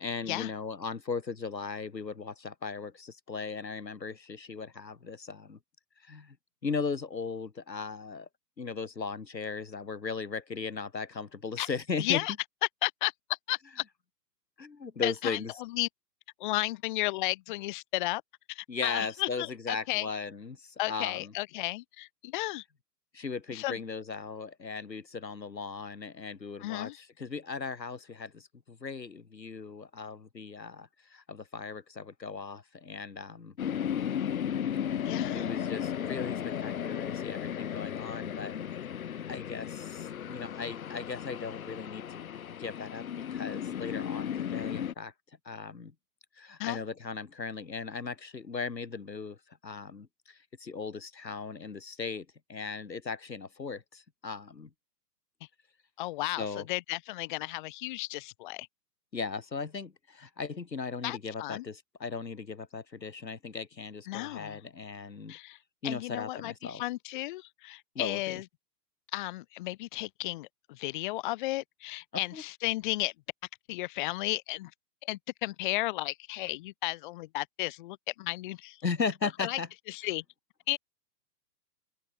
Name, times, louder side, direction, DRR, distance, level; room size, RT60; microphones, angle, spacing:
voice 1, 0.0-5.6 6.0-6.4 6.6-8.3 8.6-12.2 14.6-15.5 18.7-21.3 23.1-33.6 35.1-38.5 39.3-45.1 45.4-45.9 46.4-54.7 56.2-56.7 59.1-65.4 65.8-66.8 67.9-68.4 72.3-72.4 78.8-79.7, left 4 dB, 85° left, 1.6 m, -37 dB
voice 2, 12.0-12.3 12.8-13.1 13.5-13.8 15.0-15.9 16.4-18.2 18.5-20.1 20.8-22.6 23.5-23.8 26.6-27.0 35.0-35.5 46.6-46.8 56.0-58.7 61.0-61.6 64.1-64.6 65.3-65.6 65.8-68.4 69.1-73.1 73.7-74.7 75.0-78.8 79.4-79.6 79.9-80.2 80.7-80.8, left 19 dB, 30° left, 1.0 m, -34 dB
sound 1, 33.6-44.9, left 9 dB, 55° left, 3.0 m, -35 dB
open air
figure-of-eight pair, 120°, 49 cm